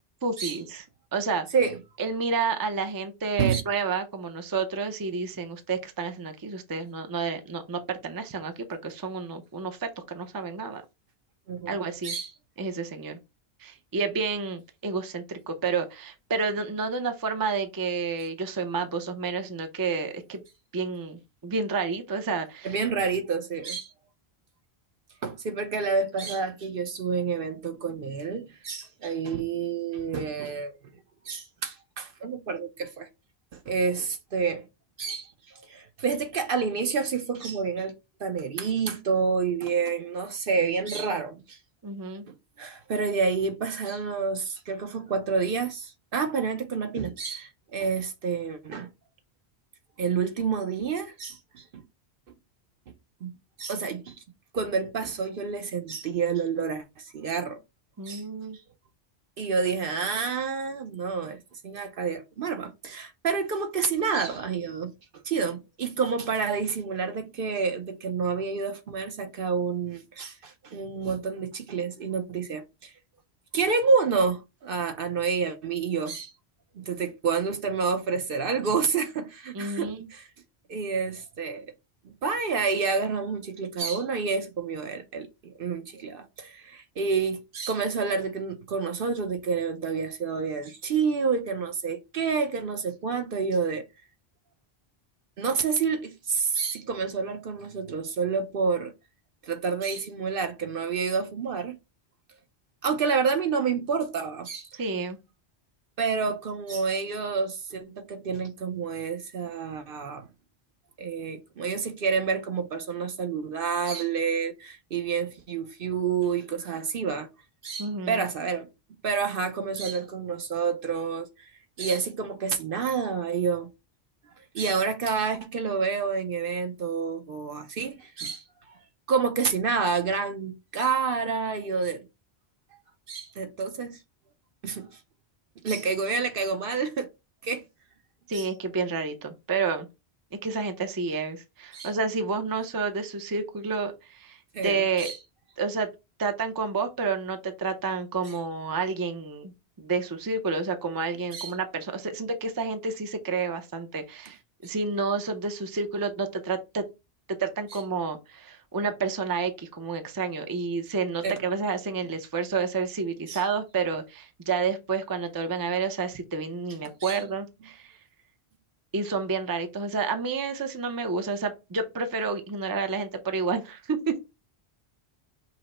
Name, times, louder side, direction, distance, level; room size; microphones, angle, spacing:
voice 1, 0.2-0.8 1.1-1.5 2.0-10.8 11.7-12.1 12.6-13.2 13.6-20.4 20.7-22.8 41.8-42.2 58.0-58.6 79.5-80.1 104.8-105.2 117.8-118.2 138.3-139.9 140.4-145.1 145.6-145.9 146.2-149.5 149.8-156.8 157.4-167.9 168.9-174.2, right 4 dB, 25° right, 0.5 m, -30 dB
voice 2, 11.5-12.3 22.6-23.9 25.2-30.7 31.3-33.1 33.5-34.7 35.0-37.9 38.2-41.6 42.3-48.9 50.0-51.8 52.3-52.4 53.2-53.3 53.6-54.2 54.5-57.6 58.0-58.2 59.4-72.9 73.5-76.3 76.8-80.3 80.7-81.7 82.2-93.8 95.4-98.9 99.4-101.8 102.8-104.7 106.0-110.3 111.0-117.3 117.6-118.7 119.0-121.5 121.8-123.7 124.5-128.4 129.1-132.0 133.1-134.0 134.6-135.0 135.6-137.1 137.4-137.6 138.3-138.5 141.7-141.9 144.5-145.2 151.3-151.5 157.7-157.8 161.2-161.4 163.3-163.4 167.0-167.3, right 5 dB, 60° right, 0.8 m, -29 dB
5.6 x 2.0 x 4.2 m
omnidirectional pair, 1.1 m